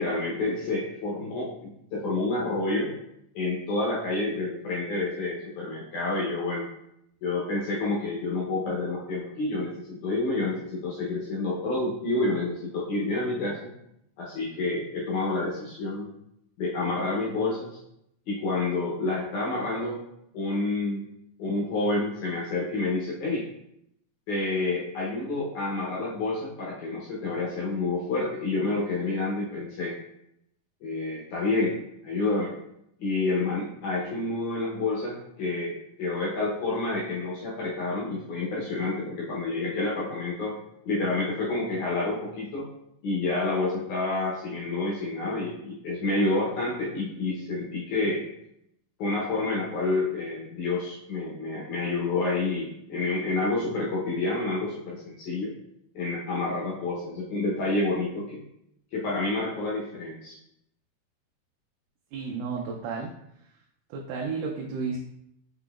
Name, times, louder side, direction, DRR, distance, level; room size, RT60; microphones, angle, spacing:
voice 1, 0.0-2.9 3.3-6.7 7.2-13.7 14.2-16.1 16.6-17.8 18.3-20.0 20.3-21.1 21.4-23.5 24.3-30.0 30.8-31.8 32.0-32.5 33.0-40.6 40.9-42.7 43.0-48.3 49.0-55.5 56.0-58.4 58.9-60.4, left 2 dB, 75° left, -5 dB, 1.9 m, -29 dB
voice 2, 62.1-63.1 63.9-65.0, right 5 dB, 85° right, 0 dB, 2.4 m, -32 dB
5.8 x 3.7 x 2.3 m, 0.77 s
omnidirectional pair, 4.4 m